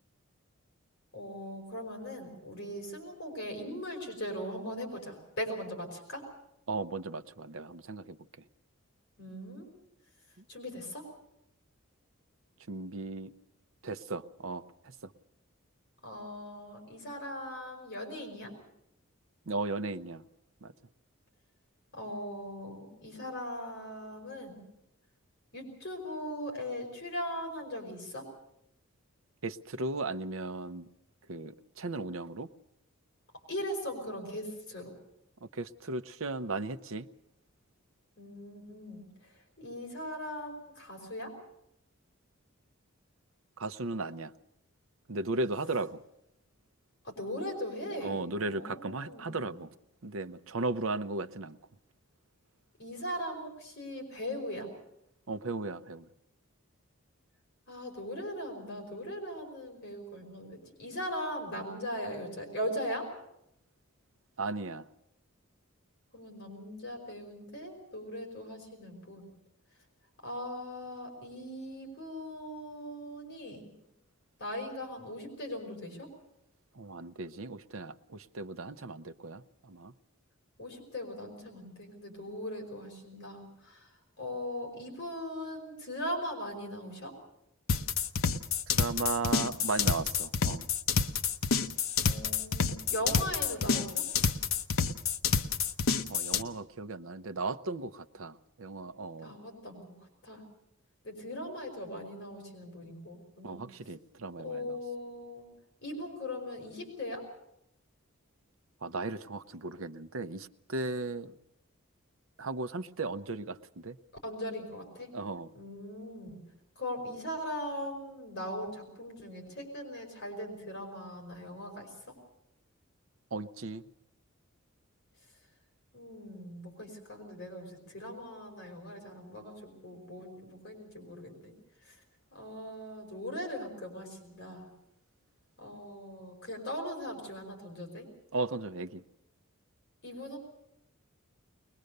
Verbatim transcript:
어, 그러면은 우리 스무고개 인물 주제로 한번 해보자. 내가 먼저 맞힐까? 어, 먼저 맞춰봐. 내가 한번 생각해 볼게. 음, 준비됐어? 준비 됐어. 어, 했어. 어, 이 사람 연예인이야? 어, 연예인이야. 맞아. 어, 이 사람은 유튜브에 출연한 적이 있어? 게스트로 아니면 그 채널 운영으로? 일회성 그런 게스트로. 어, 게스트로 출연 많이 했지. 음, 이 사람 가수야? 가수는 아니야. 근데 노래도 하더라고. 아, 노래도 어, 해. 노래를 가끔 하, 어. 하더라고. 근데 뭐 전업으로 하는 것 같진 않고. 이 사람 혹시 배우야? 어, 배우야, 배우. 아, 노래를 한다. 노래를 하는 배우가 얼마나 되지? 이 사람 남자야, 여자, 여자야? 아니야. 그러면 남자 배우인데 노래도 하시는 분. 아, 이분이 나이가 한 오십 대 정도 되셔? 어, 안 되지. 오십 대, 오십 대보다 한참 안 될 거야, 아마. 오십 대보다 한참 안 돼. 근데 노래도 하신다. 어, 이분 드라마 많이 나오셔? 드라마 많이 나왔어. 어. 영화에도 나오고? 어, 영화가 기억이 안 나는데 나왔던 것 같아. 영화, 어, 나왔던 것 같아. 근데 드라마에 더 많이 나오시는 어, 분이고. 확실히 드라마에 많이 나왔어. 어, 이분 그러면 이십 대야? 아, 나이를 정확히 모르겠는데, 이십 대하고 삼십 대 언저리 같은데? 언저리인 것 같아? 어, 음, 그럼 이 사람 나온 작품 중에 최근에 잘 된 드라마나 영화가 있어? 어, 있지. 음, 뭐가 있을까? 근데 내가 요새 드라마나 영화를 잘 안 봐가지고 뭐, 뭐가 있는지 모르겠네. 어, 노래를 가끔 하신다. 어, 그냥 떠오르는 사람 중에 하나 던져도 돼? 어, 던져, 얘기. 이분은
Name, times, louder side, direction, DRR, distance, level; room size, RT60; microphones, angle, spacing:
voice 1, 1.1-6.3 9.2-9.7 10.5-11.1 16.0-18.5 21.9-24.6 25.5-28.3 33.5-34.9 38.2-41.4 47.0-49.5 52.8-54.7 57.7-63.1 66.1-69.3 70.2-73.7 74.4-76.1 80.6-83.9 84.2-87.1 92.0-94.1 99.2-99.9 100.2-100.4 101.0-103.6 104.4-105.5 105.8-107.3 114.2-115.1 115.5-116.4 116.7-122.1 125.9-131.5 131.8-132.0 132.3-134.7 135.6-138.1 140.0-140.4, equal, 50° left, 2 dB, 5.1 m, -39 dB
voice 2, 6.7-8.2 12.7-13.3 13.8-14.6 15.0-15.1 19.5-20.2 20.6-20.7 29.4-30.9 31.3-32.5 35.4-37.1 43.6-44.3 45.1-46.0 48.0-49.7 50.0-51.6 55.3-56.1 64.4-64.9 76.7-79.9 88.8-90.7 96.1-99.3 103.4-104.8 108.8-111.4 112.4-114.0 115.1-115.5 123.3-123.8 138.3-139.0, right 3 dB, 65° right, 10 dB, 0.7 m, -36 dB
sound 1, 87.7-96.4, left 6 dB, 70° left, 0.8 m, -28 dB
21.5 x 21.0 x 6.7 m, 0.83 s
head